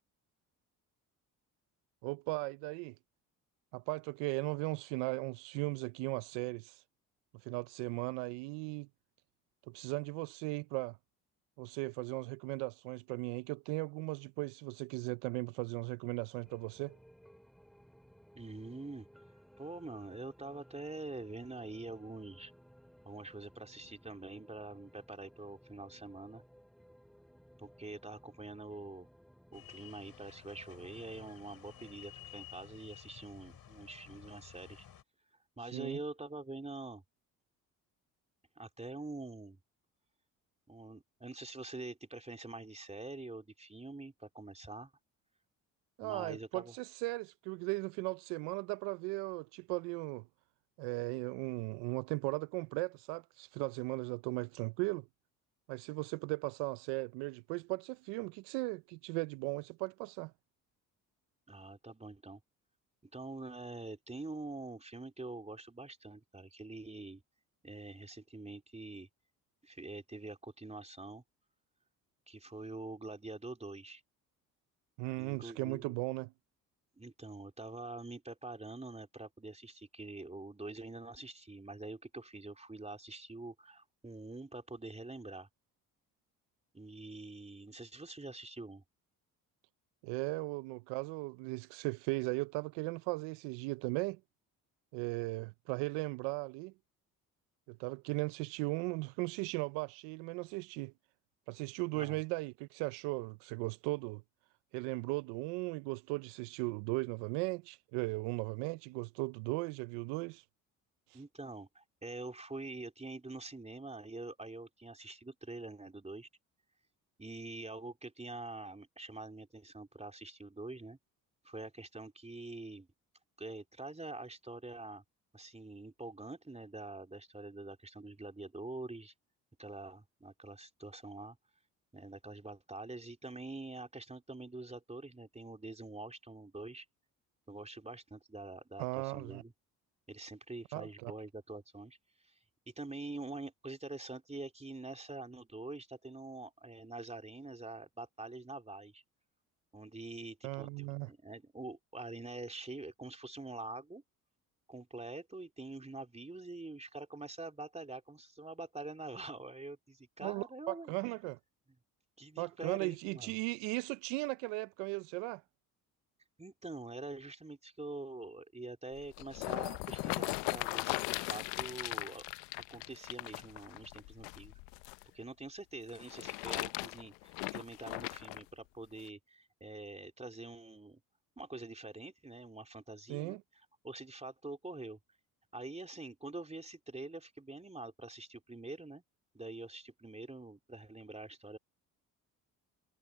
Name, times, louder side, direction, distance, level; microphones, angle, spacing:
voice 1, 2.0-2.9 3.7-6.8 7.4-8.9 9.7-11.0 11.6-17.0 35.7-36.0 46.0-50.3 50.8-55.1 55.7-60.3 75.0-76.3 90.0-94.2 94.9-96.7 97.7-100.9 101.5-104.2 104.7-110.4 138.8-139.4 140.7-141.1 150.4-151.1 160.2-161.4 162.4-165.4 183.1-183.4, right 24 dB, 90° right, 0.6 m, -37 dB
sound 1, 16.4-32.5, equal, ahead, 5.1 m, -61 dB
voice 2, 18.3-19.1 19.6-22.5 23.1-26.4 27.6-29.1 29.5-34.9 35.6-37.0 38.6-39.6 40.7-44.9 46.0-46.7 61.5-62.4 63.1-67.2 67.6-69.1 69.6-71.2 72.3-74.0 75.2-76.0 77.0-85.5 86.7-88.8 101.9-102.2 111.1-116.3 117.2-121.0 121.4-122.9 123.4-125.0 125.3-129.1 129.6-131.4 131.9-136.9 137.5-139.5 140.1-142.3 142.7-149.0 149.7-154.0 154.7-161.2 162.2-163.3 166.4-172.2 172.7-174.5 175.1-181.0 181.4-185.0 185.5-189.0 189.3-191.6, right 2 dB, 15° right, 3.5 m, -46 dB
sound 2, 29.5-35.0, left 11 dB, 60° left, 6.5 m, -54 dB
sound 3, 168.9-175.0 175.9-178.4 179.1-179.2, left 23 dB, 90° left, 0.8 m, -38 dB
supercardioid pair, 60°, 40 cm